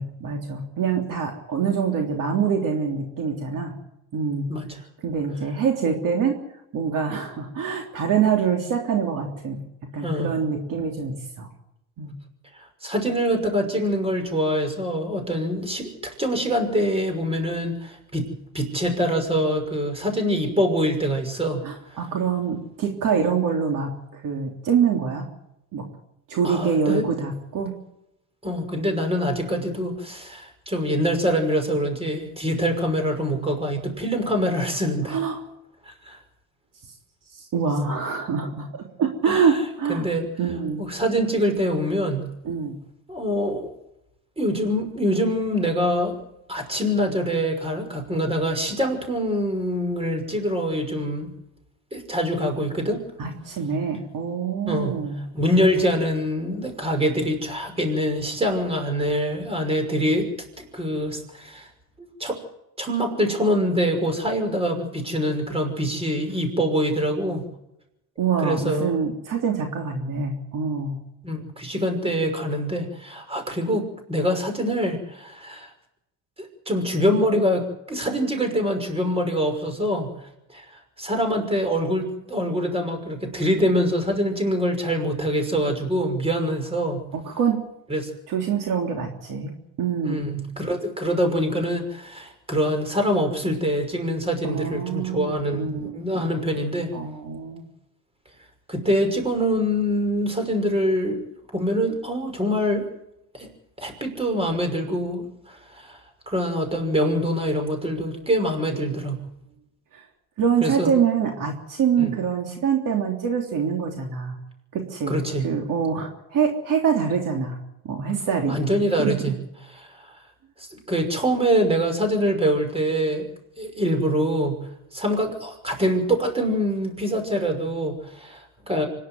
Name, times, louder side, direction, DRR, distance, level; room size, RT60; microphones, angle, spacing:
voice 1, 0.0-3.7 4.1-4.5 5.0-6.4 6.7-11.5 12.0-12.1 21.6-25.3 25.7-25.9 26.3-27.7 35.1-35.4 37.4-40.1 40.4-40.8 42.4-42.8 53.2-55.2 68.2-71.0 87.1-87.6 88.3-90.3 94.4-96.4 96.9-97.6 109.9-110.0 110.4-114.3 114.7-117.6 117.8-118.6 119.0-119.1, right 6 dB, 50° right, 2 dB, 3.4 m, -25 dB
voice 2, 10.0-10.4 12.5-21.6 26.4-27.1 28.4-35.2 35.9-36.2 39.3-39.6 39.9-40.2 40.8-42.3 43.1-43.7 44.4-46.2 46.5-51.3 51.9-53.0 54.7-54.9 55.3-60.3 60.6-61.7 62.0-62.4 62.8-67.4 68.4-69.0 71.2-75.7 76.4-80.1 80.5-80.6 81.0-87.0 87.9-88.1 90.0-96.9 98.7-101.2 101.5-102.9 103.3-103.5 103.8-106.0 106.3-109.2 110.6-110.9 112.0-112.1 115.1-115.5 118.5-119.3 119.8-120.2 120.6-123.3 123.6-124.6 124.9-128.9, equal, 15° right, 6 dB, 5.9 m, -24 dB
25.5 x 11.0 x 9.6 m, 0.85 s
cardioid pair, 115°, 41 cm